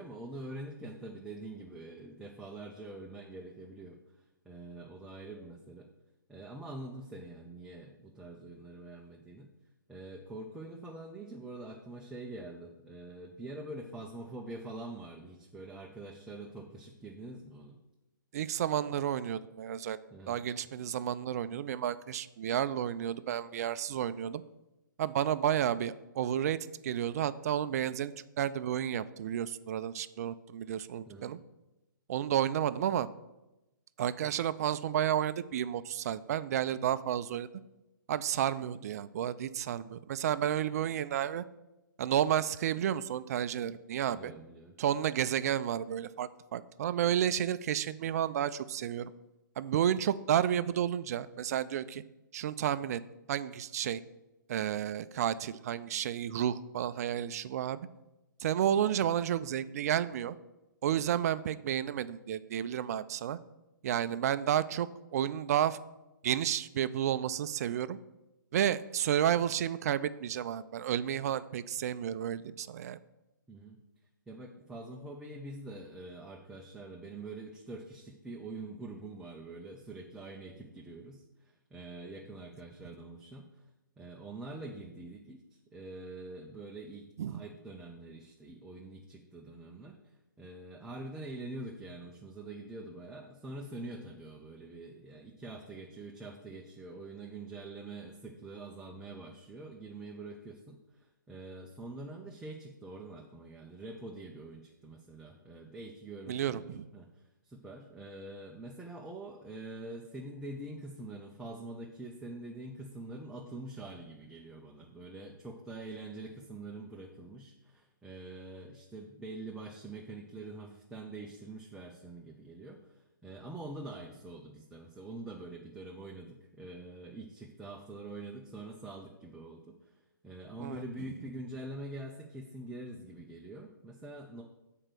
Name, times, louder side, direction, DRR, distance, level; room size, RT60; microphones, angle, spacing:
voice 1, 0.0-4.0 4.5-5.9 6.3-9.5 9.9-17.8 20.1-20.4 31.1-31.4 44.1-44.8 73.5-73.8 74.3-81.2 81.7-83.6 84.0-90.0 90.4-100.8 101.3-107.1 107.4-122.9 123.2-129.8 130.2-134.4, right 2 dB, 5° right, -1 dB, 0.6 m, -45 dB
voice 2, 18.3-20.0 20.3-24.4 25.0-26.6 26.8-31.4 32.1-33.1 34.0-37.5 38.1-41.4 42.0-44.3 44.8-49.1 49.6-52.0 52.3-53.0 53.3-54.0 54.5-57.8 58.4-60.4 60.8-63.4 63.8-65.8 66.2-68.0 68.5-73.0 87.2-87.4 106.3-106.8 130.6-131.2, right 10 dB, 50° right, 15 dB, 0.4 m, -31 dB
7.2 x 4.5 x 6.7 m, 0.98 s
hypercardioid pair, 140°, 11 cm